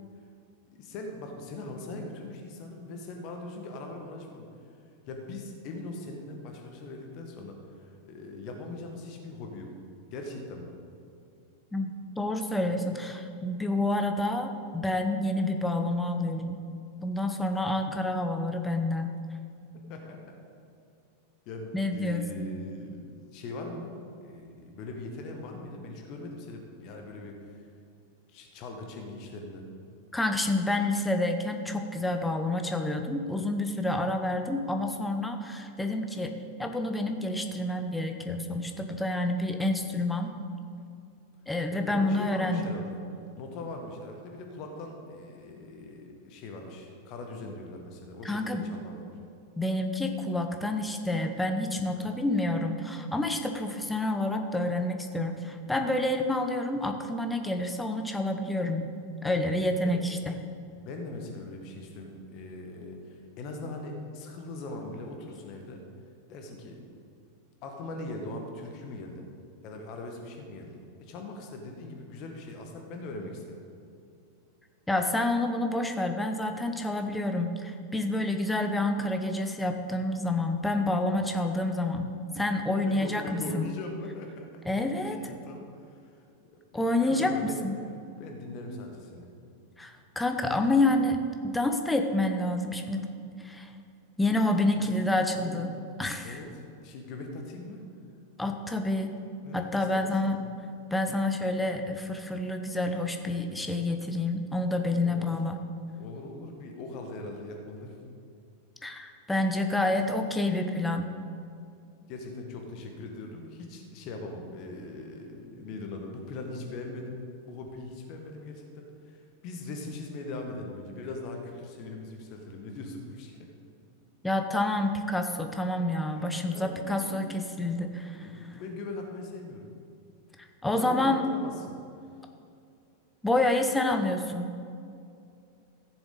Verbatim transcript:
Sen bak seni halı sahaya götürmüş insanım ve sen bana diyorsun ki arabaya uğraşma. Ya biz emin ol seninle baş başa verdikten sonra e, yapamayacağımız hiçbir hobi yok. Gerçekten mi? Doğru söylüyorsun. Bir, bu arada ben yeni bir bağlama alıyorum. Bundan sonra Ankara havaları benden. Yani Ne diyorsun? e, şey var mı? E, böyle bir yeteneğin var mıydı? Ben hiç görmedim seni. Yani böyle bir ç- çalgı çengi işlerinde. Kanka şimdi ben lisedeyken çok güzel bağlama çalıyordum. Uzun bir süre ara verdim ama sonra dedim ki ya bunu benim geliştirmem gerekiyor. Sonuçta bu da yani bir enstrüman. E, ve ben bunu Şey varmış öğrendim. herhalde. Nota varmış herhalde. Bir de kulaktan e, şey varmış. Kara düzen diyorlar mesela. O Kanka şekilde çalmak var. benimki kulaktan işte ben hiç nota bilmiyorum. Ama işte profesyonel olarak da öğrenmek istiyorum. Ben böyle elime alıyorum aklıma ne gelirse onu çalabiliyorum. Öyle bir yetenek işte. Ben de mesela öyle bir şey istiyorum. Ee, en azından hani sıkıldığın zaman bile oturursun evde. Dersin ki aklıma ne geldi o an, bir türkü mü geldi? Ya da bir arabesk bir şey mi geldi? E çalmak ister dediğin gibi güzel bir şey. Aslında ben de öğrenmek isterim. Ya sen onu bunu boş ver. Ben zaten çalabiliyorum. Biz böyle güzel bir Ankara gecesi yaptığımız zaman, ben bağlama çaldığım zaman sen oynayacak mısın? Oynayacağım. Evet. Tamam. O Oynayacak zaman ben, mısın? ben dinlerim sadece seni. Kanka ama yani dans da etmen lazım. Şimdi yeni hobinin kilidi açıldı. Evet. Şey göbek atayım mı? At tabii. He, Hatta ben ister misin? sana ben sana şöyle fırfırlı güzel hoş bir şey getireyim. Onu da beline bağla. Olur olur. Bir o kaldı herhalde yapmadı. Bence gayet okey bir plan. Gerçekten çok teşekkür ediyorum. Hiç şey yapamam. Ee, neydi onun adı? Bu planı hiç beğenmedim. Bu hobiyi hiç beğenmedim gerçekten. Biz resim çizmeye devam edelim önce. Biraz daha kültür seviyemizi yükseltelim. Ne diyorsun bu işe? Ya tamam Picasso tamam ya. Başımıza Tamam ben, Picasso kesildi. ben göbek atmayı sevmiyorum. O Ama beni zaman atamazsın. boyayı sen alıyorsun.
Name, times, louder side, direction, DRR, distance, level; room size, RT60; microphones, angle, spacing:
voice 1, 0.7-4.5 5.1-9.7 10.1-10.7 12.6-12.9 19.7-20.4 21.4-23.0 23.3-27.4 28.3-29.6 41.7-43.0 43.4-49.1 51.9-52.2 59.7-60.0 60.7-65.8 66.3-66.8 67.6-69.2 69.6-73.6 82.8-84.6 84.9-86.2 86.5-87.6 88.2-89.3 94.7-95.0 95.4-95.8 96.2-97.8 99.4-100.3 105.0-105.3 106.0-108.0 112.1-123.5 126.1-126.3 126.5-127.3 128.2-129.7 130.6-131.7, left 2 dB, 40° left, 3 dB, 1.7 m, -41 dB
voice 2, 11.7-16.6 17.0-19.1 21.7-22.5 30.1-36.3 36.6-40.3 41.5-42.8 48.2-48.6 49.6-58.9 59.2-60.2 74.9-83.7 84.7-85.2 86.7-87.8 89.8-91.2 91.4-93.0 93.4-93.7 94.2-95.7 96.0-96.4 98.4-99.1 99.5-100.4 100.9-105.6 108.8-111.1 124.2-128.3 130.6-131.3 133.2-134.6, left 2 dB, 5° left, 5 dB, 1.0 m, -28 dB
15.0 x 7.1 x 4.1 m, 2.5 s
figure-of-eight pair, 90°, 0 cm